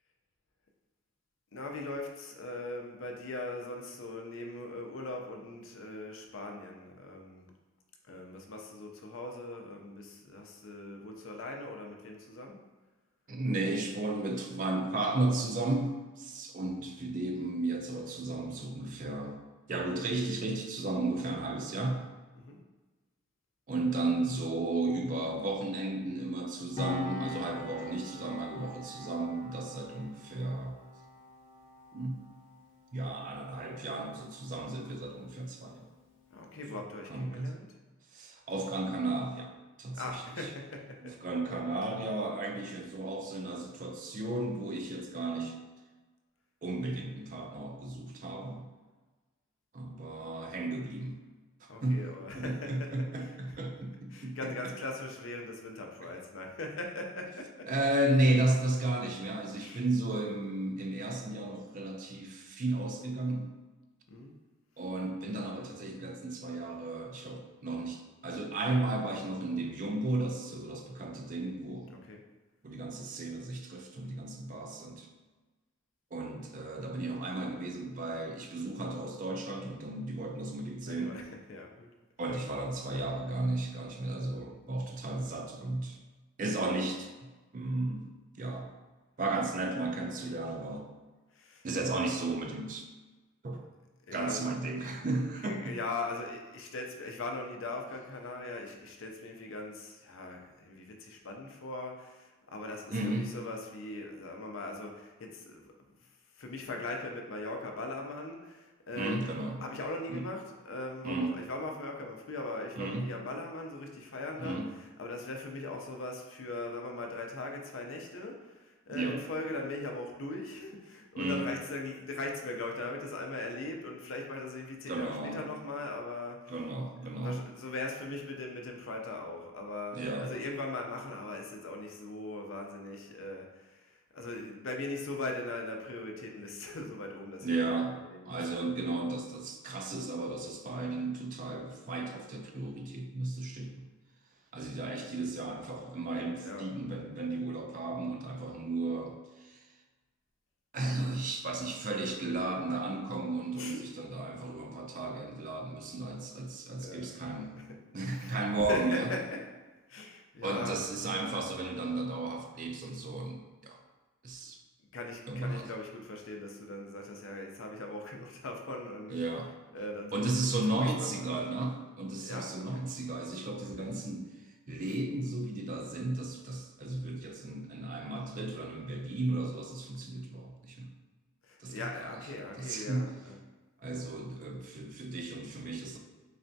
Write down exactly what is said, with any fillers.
Na, wie läuft's, äh, bei dir sonst so neben, äh, Urlaub und, äh, Spanien? Ähm, ähm, was machst du so zu Hause? Ähm, bist hast du wohnst du alleine oder mit wem zusammen? Nee, ich wohne mit meinem Partner zusammen und wir leben jetzt aber zusammen so ungefähr, ja gut, richtig, richtig zusammen ungefähr ein halbes Jahr. Mhm. Und dann so über Wochenenden immer zusammen, also halbe Woche nicht zusammen, halbe Woche zusammen. Das seit ungefähr, hm, ja, eineinhalb Jahren. So zusammen sind wir seit ungefähr zwei Jahren. Ah, okay, wo habt ihr euch Fangen wir jetzt. kennengelernt? Auf Gran Canaria, Ah. tatsächlich. Auf Gran Canaria eigentlich so auch so in einer Situation, wo ich jetzt gar nicht unbedingt einen Partner gesucht habe, aber hängen geblieben. Okay, aber ganz, ganz klassisch während des Winter Prides, nein. Äh, nee, das, das gar nicht mehr. Also ich bin so im, im ersten Jahr noch relativ viel ausgegangen Mhm. und bin dann aber tatsächlich die letzten zwei Jahre, ich glaube, noch nicht. Also einmal war ich noch in dem Jumbo, das ist so das bekannte Ding, wo, Okay. wo die ganze Szene sich trifft und die ganzen Bars sind. Und äh, da bin ich noch einmal gewesen, weil ich Besuch hatte aus Deutschland und dann, die wollten das unbedingt Ja, sehen. ja, gut. Und ich war dann zwei Jahre gar nicht, gar nicht mehr, also war auch total satt und ist auch nicht, hm, ja, war ganz nett, mal kennenzulernen, aber ist jetzt auch nicht so unbedingt ganz Ja, mein Ding. ja, also ich, ich stell's mir, ich war noch nie da auf Gran Canaria, ich, ich stell's mir irgendwie ganz, ja, irgendwie witzig spannend vor, aber das ist für mich Mhm. sowas wie, sagen wir mal, also jetzt äh, für mich vergleichbar mit Mallorca Ballermann, Mhm, ähm, genau. habe ich auch noch nie Mhm. gemacht. Ähm, ich Mhm. war mal auf Mallorca im Frühjahr, aber ich war noch nie Mhm. am Ballermann, so richtig feiern da. Mhm. Aber das wäre für mich auch sowas für, sagen wir mal, drei Tage, zwei Nächte äh, in Ja. Folge, dann bin ich aber auch durch. Und dann reicht Mhm. es mir, glaube ich, da habe ich das einmal erlebt und vielleicht mache ich das irgendwie zehn Jahre später Genau. nochmal, aber Genau. Genau. so wäre es für mich mit dem, mit dem Pride da auch. Aber also Ja. irgendwann mal machen, aber ist jetzt auch nicht so wahnsinnig, äh, also bei mir nicht so weit in der, in der Prioritätenliste, so weit oben, dass ich da Ja, unbedingt hin möchte. also genau, das, das Krasse ist aber, dass es bei einigen total weit auf der Prioritätenliste steht. Also die da echt jedes Jahr einfach immer Ja, hinfliegen, wenn, wenn die Urlaub haben und einfach nur, ich weiß nicht, völlig geladen da ankommen und, und sich dann da einfach über ein paar Tage entladen müssen, als, als, als gäbe es ja. kein, kein Morgen mehr. Und Ja, das ist einfach so, wenn du dann da dauerhaft lebst und so, und ja, ist kann ich, kann ich immer, glaube ich, gut verstehen, dass du dann gesagt hast, ja, jetzt habe ich aber auch genug davon und ja. äh, dann Und suche es ist so such ich was neunziger, anderes. ne? Und es ist auch so Ja, neunziger. Also ich glaube, diese ganzen Läden, so wie die da sind, das, das also wird jetzt in, in einem Madrid oder in Berlin oder sowas, das funktioniert überhaupt nicht. Ne? Das ja, geht gar okay, nicht. okay, Das, ja. also äh, für, für dich und für mich ist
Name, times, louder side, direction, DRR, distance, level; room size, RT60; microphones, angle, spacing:
voice 1, 1.5-7.4 8.1-12.6 22.4-22.6 36.3-37.7 39.9-41.1 41.9-42.0 51.7-52.9 53.2-53.3 54.1-57.7 59.6-59.8 64.1-64.3 72.0-72.2 80.9-81.9 91.4-91.6 94.1-94.4 95.4-105.6 106.4-109.2 109.6-114.6 115.0-126.5 127.2-133.8 134.1-138.4 146.4-146.7 153.6-153.8 156.8-157.1 157.5-157.6 158.1-158.3 158.7-159.2 159.9-160.8 164.9-169.2 169.7-171.4 172.2-172.8 173.8-173.9 181.5-183.4, left 2 dB, 70° left, 2 dB, 0.5 m, -40 dB
voice 2, 13.3-19.4 19.7-22.0 23.7-30.8 31.9-32.2 32.9-35.9 36.7-36.8 37.1-37.5 38.1-40.5 41.0-45.6 46.6-48.6 49.7-51.2 51.6-54.7 56.0-56.1 57.7-63.5 64.8-71.9 72.6-75.1 76.1-81.2 82.2-86.0 86.4-87.1 87.5-88.1 88.4-88.7 89.2-90.9 91.6-92.9 93.4-93.6 94.1-95.8 102.9-103.4 108.9-109.6 110.1-110.3 111.0-111.4 112.8-113.1 114.4-114.7 118.9-119.2 121.2-121.5 124.9-125.5 126.5-127.4 129.9-130.3 137.4-143.7 144.5-149.6 150.7-157.6 157.9-159.1 160.4-163.8 164.2-164.6 165.3-165.7 169.1-169.5 170.1-174.3 174.7-180.9 181.6-182.2 182.6-183.1 183.8-186.0, right 2 dB, 40° right, 3 dB, 0.4 m, -34 dB
Piano, 26.8-33.8 34.1-34.3, left 3 dB, 35° left, 0.8 m, -43 dB
4.0 x 3.3 x 2.7 m, 1.2 s
head